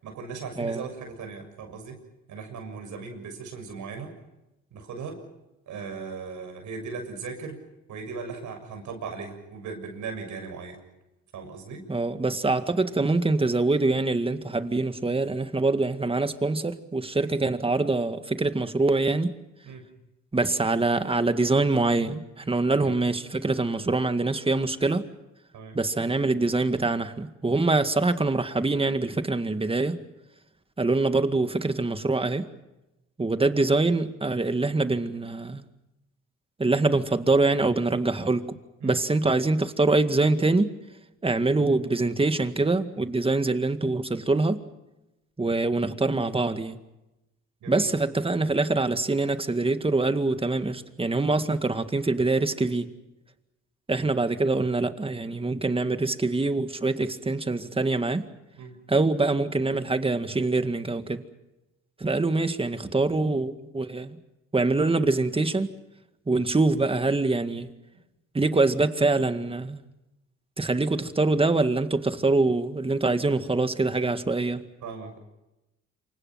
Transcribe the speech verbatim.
ما كناش عارفين اه. نزود حاجة تانية، فاهم قصدي؟ يعني احنا ملزمين بسيشنز معينة ناخدها، آه هي دي اللي هتتذاكر، وهي دي بقى اللي احنا هنطبق عليها وبرنامج يعني معين، فاهم قصدي؟ اه بس اعتقد كان ممكن تزودوا يعني اللي انتوا حابينه شوية، لان احنا برضو يعني احنا معانا سبونسر، والشركة كانت عارضة فكرة مشروع يعني، مم. بس على على ديزاين معين. احنا قلنا لهم ماشي، فكرة المشروع ما عندناش فيها مشكلة، تمام. بس هنعمل الديزاين بتاعنا احنا. وهم الصراحة كانوا مرحبين يعني بالفكرة من البداية. قالوا لنا برضو فكرة المشروع اهي، وده الديزاين آه، اللي احنا بن اللي احنا بنفضله يعني او بنرجحه لكم. مم. بس انتوا عايزين تختاروا اي ديزاين تاني، اعملوا برزنتيشن كده والديزاينز اللي انتوا وصلتوا لها، و... ونختار مع بعض يعني. جميل. بس فاتفقنا في الاخر على السي ان ان اكسلريتور، وقالوا تمام قشطه. يعني هم اصلا كانوا حاطين في البدايه ريسك في، احنا بعد كده قلنا لا، يعني ممكن نعمل ريسك في وشويه اكستنشنز تانية معاه، مم. او بقى ممكن نعمل حاجه ماشين ليرنينج او كده. فقالوا ماشي يعني اختاروا و... واعملوا لنا برزنتيشن، ونشوف بقى هل يعني ليكوا اسباب فعلا تخليكوا تختاروا ده، ولا انتوا بتختاروا اللي انتوا عايزينه وخلاص كده حاجه عشوائيه. فاهمك.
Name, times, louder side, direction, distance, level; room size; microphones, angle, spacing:
voice 1, 0.0-2.0 2.3-4.1 4.7-5.2 5.7-7.6 7.9-10.8 11.3-11.9 17.2-17.3 19.6-19.8 25.5-25.8 38.8-39.0 47.6-47.9 58.6-58.8 74.8-75.2, right 5 dB, 75° right, 6.9 m, -38 dB
voice 2, 11.9-19.3 20.3-25.1 25.7-30.0 30.8-32.5 33.2-35.6 36.6-38.6 38.8-40.7 41.2-44.6 45.4-46.8 47.7-52.9 53.9-58.3 58.9-61.2 62.0-64.2 64.5-65.8 66.3-67.7 68.3-69.8 70.6-74.6, right 3 dB, 20° right, 2.0 m, -24 dB
27.5 x 24.5 x 5.8 m
cardioid pair, 90°, 30 cm